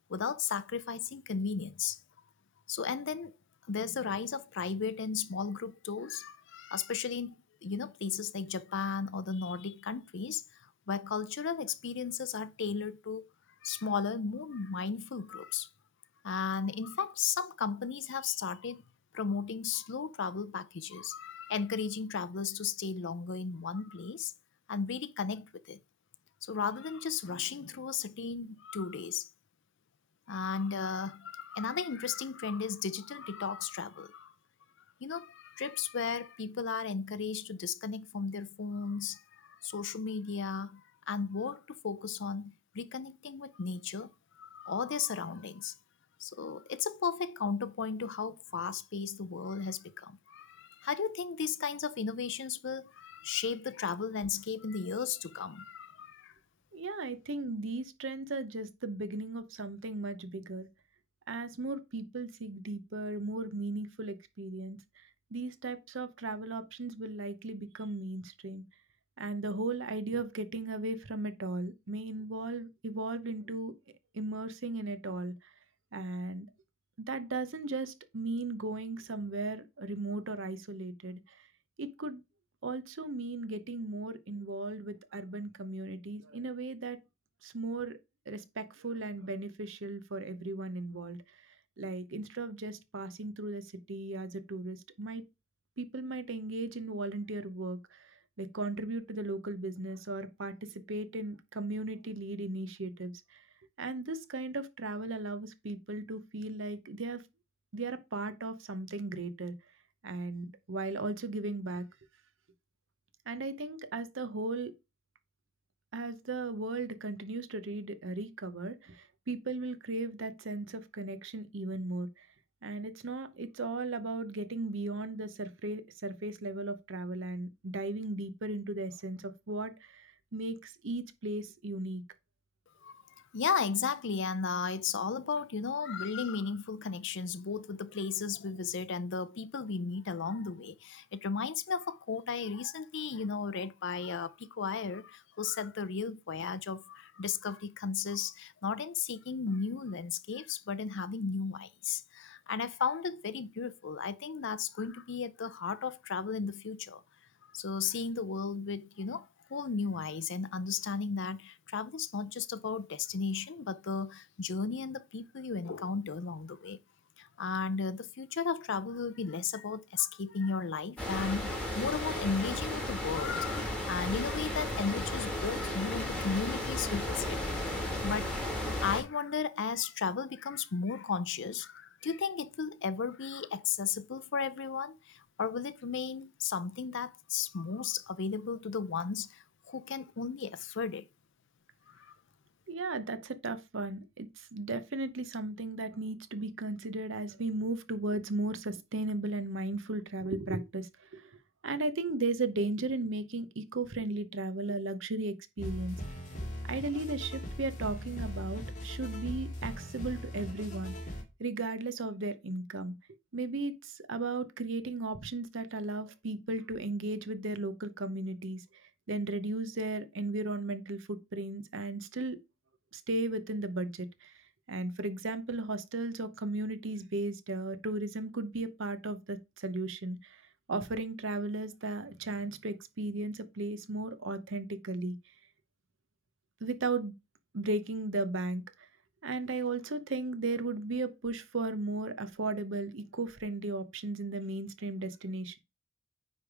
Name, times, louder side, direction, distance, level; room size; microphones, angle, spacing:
voice 1, 0.1-2.0 2.7-3.3 3.7-7.4 7.6-10.4 10.9-13.3 13.6-15.7 16.2-18.8 19.1-24.3 24.7-25.8 26.4-29.3 30.3-34.3 35.0-39.2 39.5-40.8 41.1-44.1 44.4-45.7 46.2-56.3 132.8-133.0 133.3-157.0 157.5-166.8 167.2-177.4 178.0-178.3 178.8-191.1 191.9-192.1, left 6 dB, 60° left, 0.5 m, -35 dB
voice 2, 56.7-60.7 61.3-64.8 65.3-68.6 69.2-73.7 74.1-75.3 75.9-76.5 77.0-81.2 81.8-82.2 82.6-87.0 87.4-88.0 88.3-91.2 91.8-95.2 95.8-98.0 98.4-103.1 103.8-107.2 107.7-109.5 110.0-111.8 113.3-114.7 115.9-122.2 122.6-132.0 192.7-201.3 201.6-206.0 206.7-210.9 211.4-212.9 213.3-218.6 219.1-222.4 222.9-224.3 224.7-230.4 230.7-235.2 236.6-237.1 237.5-238.6 239.2-245.6, right 2 dB, 65° right, 0.8 m, -36 dB
sound 1, 171.0-179.0, left 1 dB, 5° left, 2.3 m, -34 dB
sound 2, 205.6-211.2, equal, 40° left, 2.1 m, -39 dB
9.6 x 3.5 x 4.8 m
head